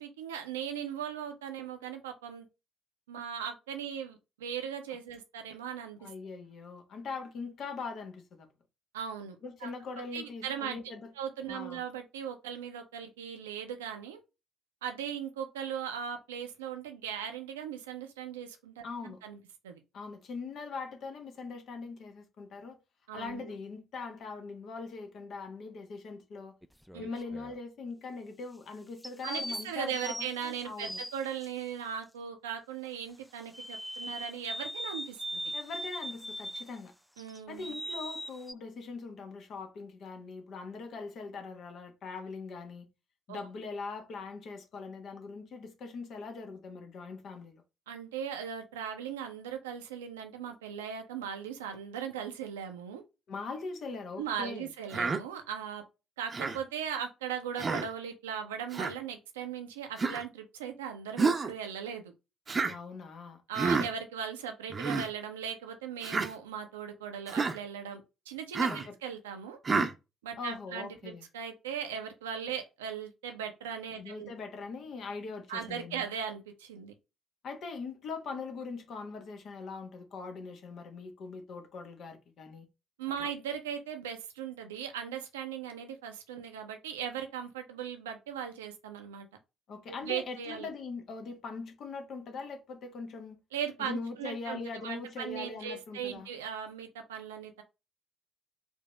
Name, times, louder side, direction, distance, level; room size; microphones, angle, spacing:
voice 1, 0.0-2.5 3.1-6.1 8.9-9.4 9.6-9.7 10.0-10.8 11.2-14.2 14.8-19.4 19.6-19.8 23.1-23.5 26.9-27.2 29.2-35.5 37.2-37.8 43.3-43.5 47.9-53.0 54.2-55.8 56.2-62.1 63.5-69.6 70.2-74.3 75.5-76.9 83.0-89.3 89.9-90.7 93.5-97.6, right 8 dB, 80° right, 0.7 m, -38 dB
voice 2, 6.0-8.5 9.4-11.1 11.5-11.8 18.8-19.2 19.9-22.8 23.1-26.5 27.0-31.0 35.5-36.9 37.5-42.9 43.3-47.6 53.3-54.7 62.7-63.4 68.7-68.9 70.4-71.2 74.0-76.0 77.4-82.7 83.2-83.3 89.7-93.4 93.8-96.3, left 4 dB, 55° left, 1.1 m, -41 dB
sound 1, 26.6-27.6 29.0-31.5 33.5-36.8 37.2-38.5, equal, 5° left, 0.4 m, -40 dB
Human voice, 54.9-55.2 56.3-56.6 57.6-57.9 58.7-58.9 60.0-60.2 61.2-61.5 62.5-62.7 63.5-63.9 64.7-65.1 66.0-66.3 67.3-67.6 68.5-68.9 69.6-69.9, right 4 dB, 35° right, 0.7 m, -29 dB
4.4 x 2.8 x 3.2 m
figure-of-eight pair, 45°, 0 cm